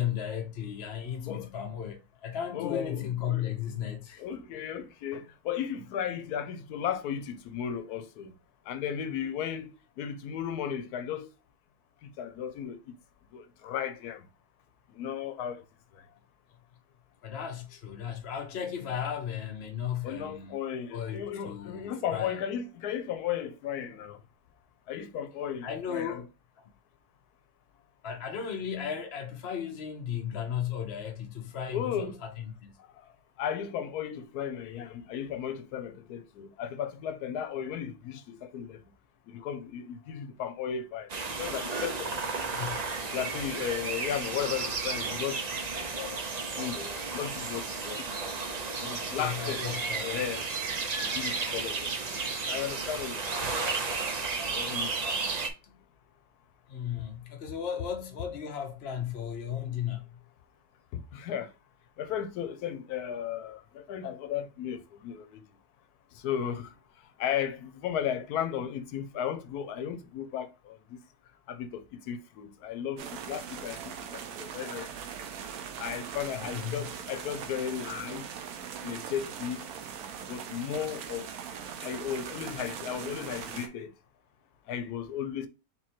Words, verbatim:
them directly and eat with But palm oil. I can't do anything oh, complex this night. okay, okay. But if you fry it, at least it will last for you till tomorrow also. And then maybe when maybe tomorrow morning you can just put and just you know eat go- dry yam. You know how it is like. But that's true. That's true. I'll check if I have um, enough Enough um, oil. You oil you you to use palm oil. You fry. can use you can use palm oil in frying now. I use palm oil in I frying. know, but I don't really. I I prefer using the granite oil directly to fry. You know, some Oh, certain things. I use palm oil to fry my yam. I use palm oil to fry my potato. At a particular time, that oil when it's bleached to a certain level, it becomes it, it gives you the palm oil vibe. Just like the rest of plantain, uh, yam or whatever it's frying, you don't you know not use what the black Yeah, pepper. that's right. Uh, to give it color. I understand what you're saying. Um, Mm. Okay, so what what what do you have planned for your own dinner? my friend so said uh, my friend has ordered meal for me already. So I formally I planned on eating. I want to go. I want to go back on this habit of eating fruit. I love it. Last week I did it and it was very very nice. I found that I felt I felt very nice, energetic, but more of I was always hy- I was always hydrated. I was always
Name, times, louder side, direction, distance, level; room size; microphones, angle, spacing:
voice 1, 0.0-4.2 17.2-20.6 20.9-22.4 25.6-26.3 28.0-32.7 42.4-42.8 49.0-50.2 55.6-55.8 56.7-60.2 76.3-76.9, left 8 dB, 55° left, 0.8 m, -35 dB
voice 2, 2.5-3.0 3.3-3.5 4.2-8.3 8.7-11.3 12.0-12.8 13.3-14.2 14.9-15.6 20.0-24.2 24.9-26.2 31.7-32.2 33.4-38.8 39.3-42.1 43.1-45.4 45.9-46.2 46.6-48.1 48.7-49.6 50.0-50.5 51.0-53.2 53.5-53.7 54.5-55.4 60.9-61.5 62.0-65.4 66.1-66.7 67.2-71.0 71.5-75.1 75.8-78.3 78.8-79.7 80.3-81.3 81.8-83.9 84.7-85.5, left 9 dB, 80° left, 1.2 m, -35 dB
sound 1, 41.1-55.5, right 4 dB, 50° right, 0.4 m, -33 dB
sound 2, 73.0-83.7, right 7 dB, 80° right, 1.2 m, -40 dB
3.7 x 3.1 x 4.3 m
omnidirectional pair, 1.6 m